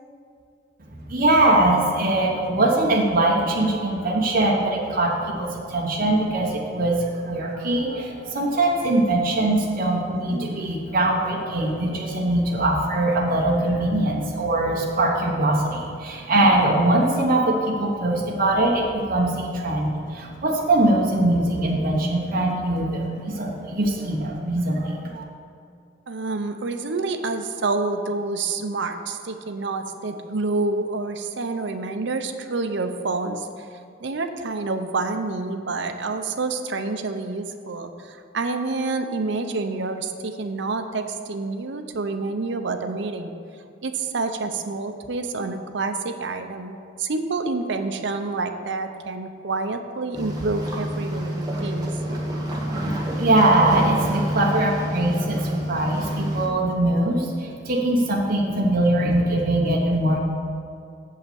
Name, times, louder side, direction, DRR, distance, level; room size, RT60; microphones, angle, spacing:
voice 1, 1.1-25.2 53.0-60.2, right 1 dB, 50° right, -3 dB, 1.1 m, -22 dB
voice 2, 26.1-33.5 34.0-43.3 43.8-51.9, right 3 dB, 70° right, 7 dB, 0.6 m, -28 dB
sound 1, 50.1-56.5, equal, 20° right, 1.4 m, -27 dB
7.6 x 5.6 x 7.0 m, 2.4 s
head